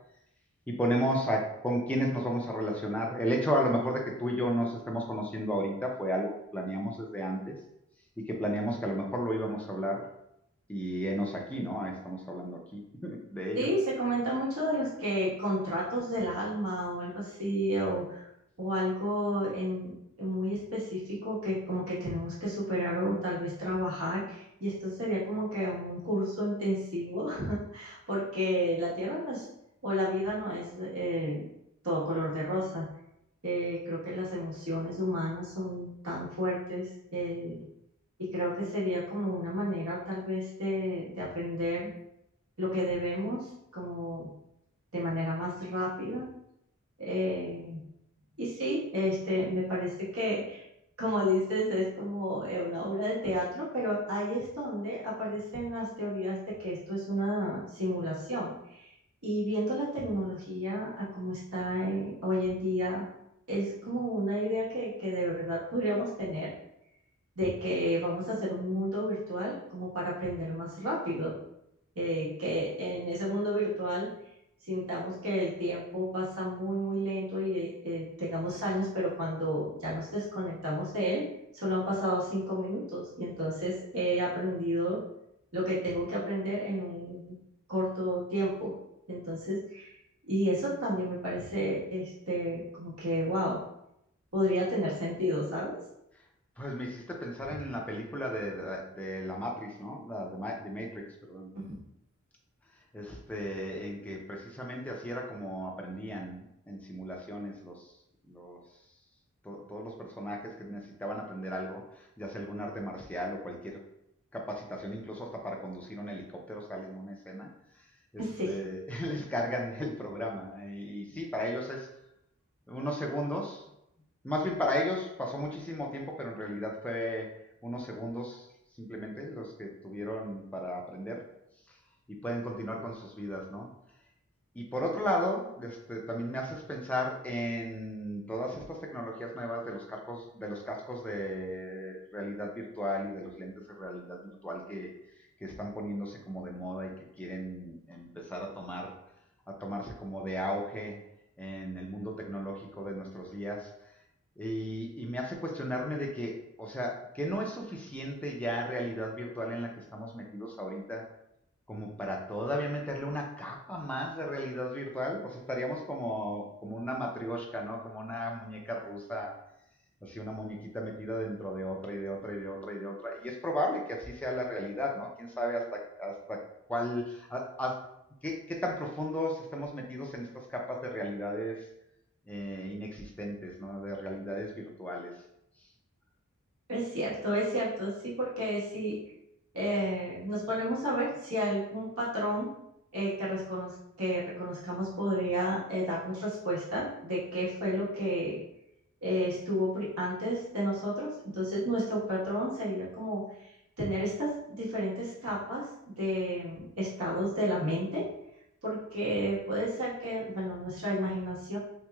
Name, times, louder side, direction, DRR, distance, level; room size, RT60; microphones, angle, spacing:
voice 1, 0.7-7.6 8.3-10.1 10.7-13.7 96.6-101.5 102.9-107.8 108.3-108.6 109.4-111.8 112.2-113.8 114.3-117.5 118.1-121.9 122.7-123.6 124.2-127.3 127.6-128.4 128.8-131.2 132.2-133.7 134.6-144.9 145.4-146.9 147.2-149.0 149.6-151.0 151.4-153.7 154.4-161.0 161.7-169.3 170.0-176.4 176.7-177.8 178.2-181.6 182.3-185.1, equal, 5° left, -1 dB, 0.4 m, -35 dB
voice 2, 13.5-18.3 18.6-29.4 29.8-31.5 31.8-32.9 33.4-37.6 38.2-41.9 42.6-44.3 44.9-46.3 47.0-47.8 48.4-50.6 51.0-58.9 59.2-63.0 63.5-66.5 67.4-71.3 71.9-74.1 74.7-81.2 81.5-85.0 85.5-87.3 87.7-88.7 89.1-89.9 90.2-93.6 94.3-95.8 101.5-101.8 118.2-118.6 186.7-189.0 189.5-192.5 192.9-198.4 199.0-203.5 203.8-205.7 206.0-208.0 208.6-211.6, equal, 85° right, -7 dB, 1.3 m, -31 dB
3.4 x 3.0 x 2.3 m, 0.80 s
head